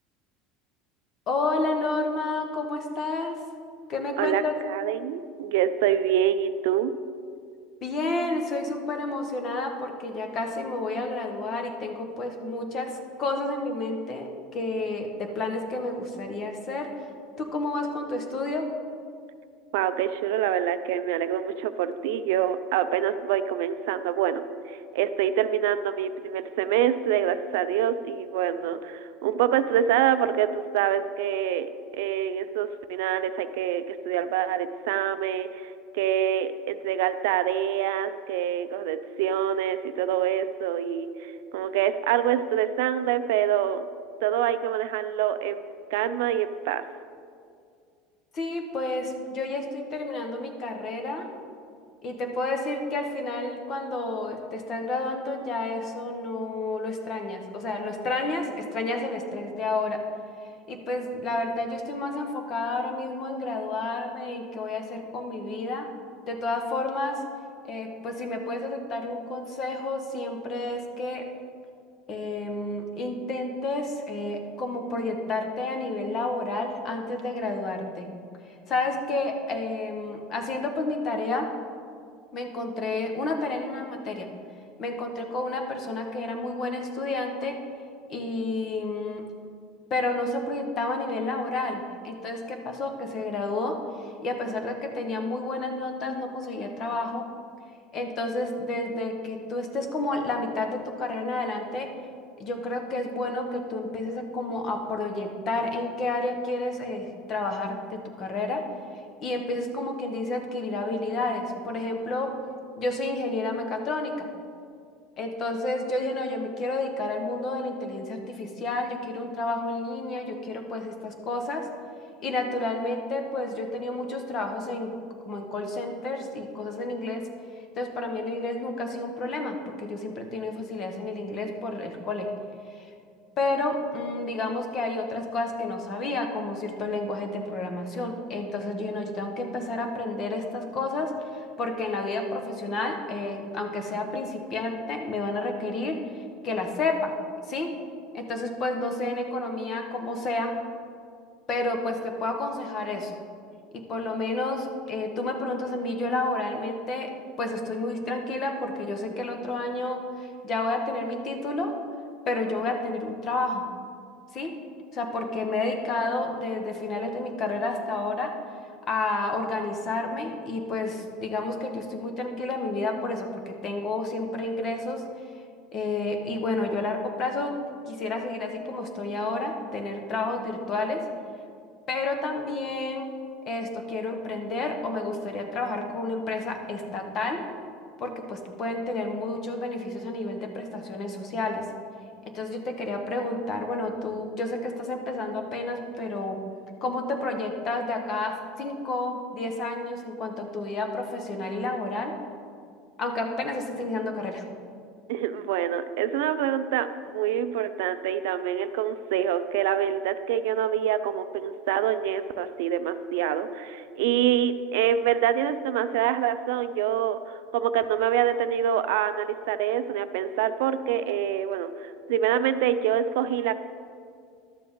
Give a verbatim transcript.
Hola Norma, ¿cómo estás? ¿Qué me Hola cuentas? Karen, yo estoy bien, ¿y tú? Bien, soy súper emocionada porque ya casi me voy a graduar y tengo pues muchas cosas en mi mente que, de planes que me gustaría hacer. ¿Tú cómo vas con tu estudio? Wow, qué chulo, la verdad que me alegro mucho por ti. Yo apenas voy comenzando. Bueno, estoy terminando mi primer semestre, gracias a Dios, y bueno, un poco estresada porque tú sabes que en estos finales hay que, que estudiar para el examen, que entregar tareas, que correcciones y todo eso, y como que es algo estresante, pero todo hay que manejarlo en calma y en paz. Sí, pues yo ya estoy terminando mi carrera y te puedo decir que al final cuando te estás graduando ya eso no lo extrañas. O sea, lo extrañas, extrañas el estrés de ahora. Y pues la verdad yo estoy más enfocada ahora mismo en graduarme, en qué voy a hacer con mi vida. De todas formas, eh, pues si me puedes aceptar un consejo, siempre es que em, intentes eh, como proyectarte a nivel laboral antes de graduarte. Sabes que em, haciendo pues mi tarea, me encontré una tarea en una materia, me encontré con una persona que era muy buena estudiante y pero no se proyectaba a nivel laboral. Entonces, ¿qué pasó? Que se graduó y a pesar de que tenía muy buenas notas, no conseguía trabajo. Entonces, desde que tú estés como la mitad de tu carrera en adelante, yo creo que es bueno que tú empieces a como a proyectar en qué área quieres eh, trabajar de tu carrera y empieces como quien dice a adquirir habilidades. Por ejemplo, yo soy ingeniera mecatrónica. Entonces yo dije, no, yo me quiero dedicar al mundo de la inteligencia artificial, yo quiero un trabajo en línea, yo quiero pues estas cosas. Y naturalmente pues yo he tenido muchos trabajos en, como en call centers y cosas en inglés. Entonces para mí el inglés nunca ha sido un problema porque yo siempre he tenido facilidades en el inglés por el cole. Pero mm, digamos que hay otras cosas que no sabía, como ciertos lenguajes de programación. Entonces yo no, yo tengo que empezar a aprender estas cosas porque en la vida profesional, eh, aunque sea principiante, me van a requerir que las sepa, ¿sí? Entonces pues no sé en economía cómo sea, pero pues te puedo aconsejar eso. Y por lo menos eh, tú me preguntas a mí, yo laboralmente pues estoy muy tranquila porque yo sé que el otro año ya voy a tener mi título, pero yo voy a tener un trabajo, ¿sí? O sea, porque me he dedicado desde finales de mi carrera hasta ahora a organizarme y pues digamos que yo estoy muy tranquila en mi vida por eso, porque tengo siempre ingresos eh, y bueno, yo a largo plazo quisiera seguir así como estoy ahora, tener trabajos virtuales, pero también esto quiero emprender o me gustaría trabajar con una empresa estatal porque pues pueden tener muchos beneficios a nivel de prestaciones sociales. Entonces yo te quería preguntar, bueno, tú, yo sé que estás empezando apenas, pero ¿cómo te proyectas de acá a cinco, diez años en cuanto a tu vida profesional y laboral? Aunque apenas estés iniciando carrera. Bueno, es una pregunta muy importante y también el consejo, que la verdad es que yo no había como pensado en eso así demasiado. Y en verdad tienes demasiada razón, yo como que no me había detenido a analizar eso ni a pensar porque, eh, bueno, primeramente yo escogí la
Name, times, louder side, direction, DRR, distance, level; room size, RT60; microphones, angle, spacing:
voice 1, 1.3-3.4 3.9-4.5 7.8-12.9 13.2-16.9 17.4-18.7 48.3-51.3 52.0-60.0 60.7-65.9 66.3-67.2 67.6-71.2 72.1-78.1 78.7-81.5 82.3-84.3 84.8-87.5 88.1-89.2 89.9-93.7 94.2-97.3 97.9-101.9 102.4-108.6 109.2-112.3 112.8-114.3 115.2-121.6 122.2-124.9 125.3-127.2 127.8-132.3 132.7-132.9 133.4-147.1 147.5-147.7 148.1-150.5 151.5-153.1 153.9-157.1 157.4-161.7 162.2-163.7 164.3-164.5 164.9-168.3 168.9-175.0 175.7-177.6 177.9-181.0 181.9-183.1 183.5-187.4 188.0-191.6 192.2-196.4 196.8-202.1 203.0-204.4, left 2 dB, 40° left, 4 dB, 1.2 m, -30 dB
voice 2, 4.2-6.9 19.7-31.7 31.9-43.8 44.2-46.8 205.1-223.5, right 10 dB, 85° right, 12 dB, 0.4 m, -26 dB
12.0 x 6.8 x 3.7 m, 2.3 s
supercardioid pair, 130°, 0 cm